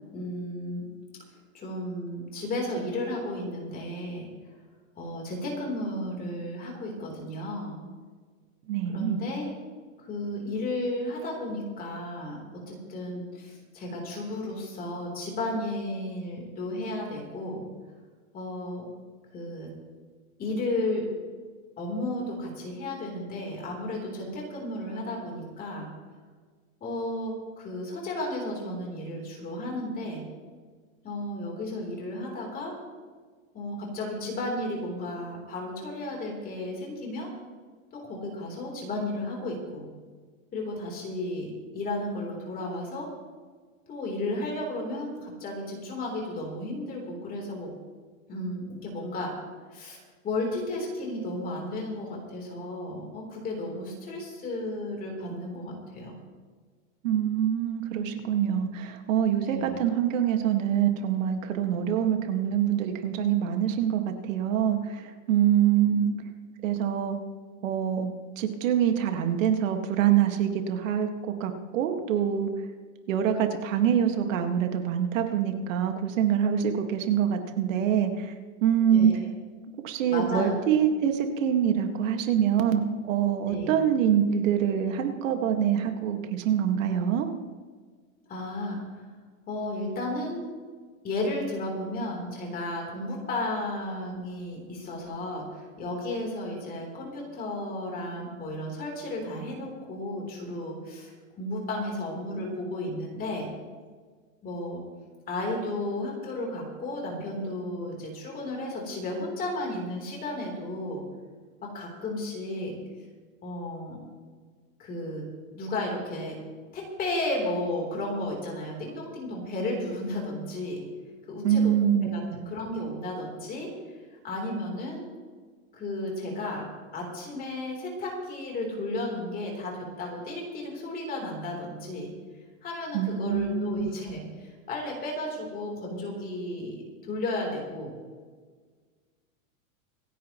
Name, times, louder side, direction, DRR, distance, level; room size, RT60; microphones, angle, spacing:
voice 1, 0.1-0.9 1.3-4.3 5.0-7.8 8.9-9.6 10.0-17.7 18.3-18.9 19.3-19.7 20.4-21.1 21.8-25.9 26.8-30.2 31.0-32.8 33.5-37.3 37.9-39.8 40.5-43.1 43.9-47.7 48.3-49.3 49.7-56.1 59.4-59.8 65.8-66.1 78.9-79.3 80.1-80.6 83.4-83.7 88.3-89.1 89.5-90.5 91.0-101.1 101.4-103.5 104.4-104.8 105.3-111.0 111.6-112.8 113.4-114.0 114.8-115.3 115.5-116.4 116.7-120.8 121.3-121.7 122.0-123.7 124.2-125.1 125.7-126.7 126.9-132.1 132.6-138.0, left 1 dB, 20° left, 0 dB, 3.5 m, -33 dB
voice 2, 8.7-9.2 57.0-66.1 66.6-67.2 67.6-71.1 71.4-72.5 73.1-78.3 78.6-79.1 79.8-87.3 121.4-122.4 132.9-133.9, right 9 dB, 65° right, 5 dB, 1.8 m, -25 dB
26.0 x 10.0 x 3.0 m, 1.5 s
supercardioid pair, 160°, 42 cm